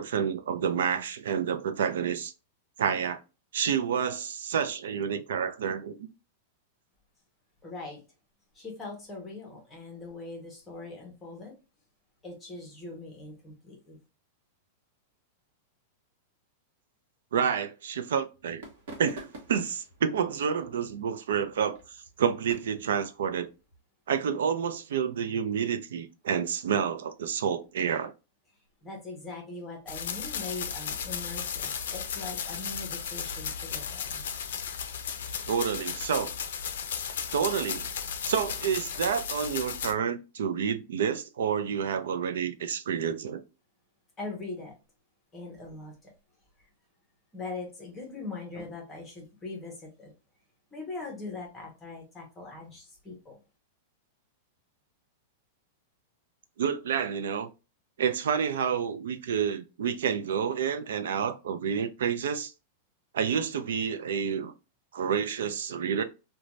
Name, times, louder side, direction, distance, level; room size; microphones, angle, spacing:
voice 1, 0.0-2.3 2.8-3.2 3.5-6.0 17.3-18.7 19.0-21.8 22.2-23.5 24.1-28.1 35.5-36.3 37.3-37.9 38.3-43.4 56.6-57.5 58.0-62.5 63.1-64.5 64.9-66.0, right 7 dB, 85° right, 0.4 m, -29 dB
voice 2, 7.6-8.0 8.5-11.5 12.2-14.0 28.8-34.2 44.2-44.7 45.3-46.1 47.3-50.1 50.7-53.4, left 3 dB, 10° left, 0.8 m, -41 dB
sound 1, 18.3-23.8, right 1 dB, 55° right, 0.9 m, -49 dB
sound 2, 29.9-39.9, left 7 dB, 75° left, 0.4 m, -35 dB
2.5 x 2.2 x 3.0 m
supercardioid pair, 175°, 0 cm